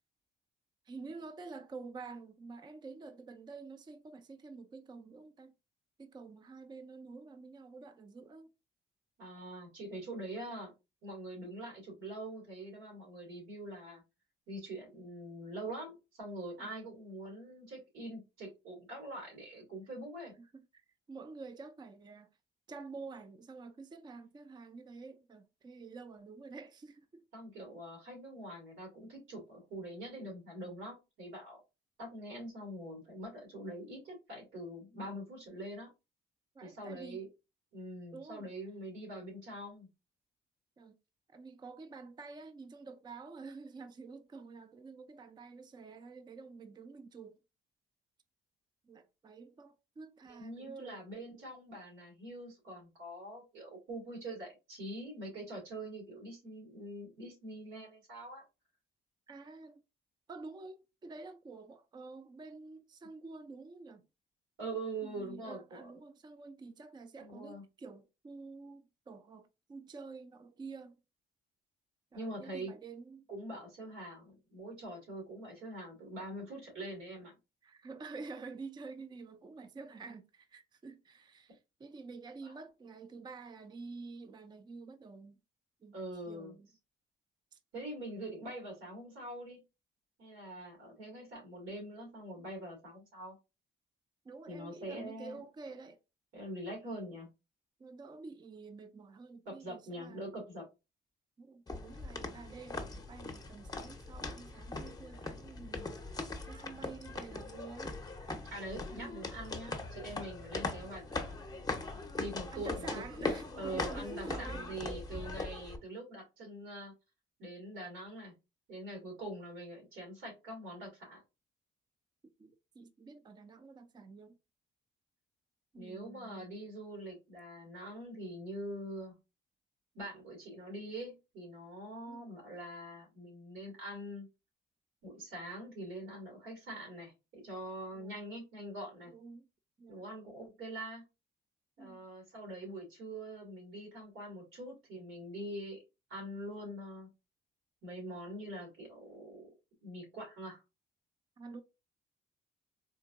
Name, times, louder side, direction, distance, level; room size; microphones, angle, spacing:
voice 1, 0.9-5.5 6.0-8.5 16.6-16.7 20.2-20.8 21.1-22.3 22.7-27.2 36.5-37.2 38.1-38.5 40.8-40.9 41.3-47.4 48.8-51.0 59.3-59.8 60.3-64.0 65.0-71.0 72.1-73.3 77.6-85.4 85.8-86.0 86.3-86.7 87.5-87.6 88.2-88.5 94.2-96.0 97.8-100.4 101.4-106.0 106.5-108.0 108.9-109.1 111.7-111.9 112.5-114.8 122.4-124.4 125.7-126.6 132.1-132.3 137.9-138.2 139.1-139.5 139.8-140.0 141.8-142.0 151.4-151.6, right 4 dB, 20° right, 0.4 m, -49 dB
voice 2, 9.2-10.7 11.0-14.0 14.5-20.3 27.3-31.6 32.0-35.9 36.6-37.3 37.7-39.9 50.3-58.4 64.6-65.9 67.2-67.6 72.1-72.7 73.3-77.3 82.4-82.5 85.9-86.5 87.7-89.6 90.2-93.4 94.5-95.4 96.3-97.3 99.5-100.6 108.5-111.4 112.2-113.0 113.6-116.9 117.4-118.3 118.7-121.2 125.7-129.1 129.9-134.3 135.0-139.1 139.9-141.0 141.8-145.8 146.1-147.1 147.8-149.5 149.8-150.6, right 1 dB, 90° right, 2.0 m, -44 dB
sound 1, 101.7-115.8, left 2 dB, 20° left, 0.6 m, -40 dB
3.8 x 2.6 x 2.4 m
cardioid pair, 90°, 20 cm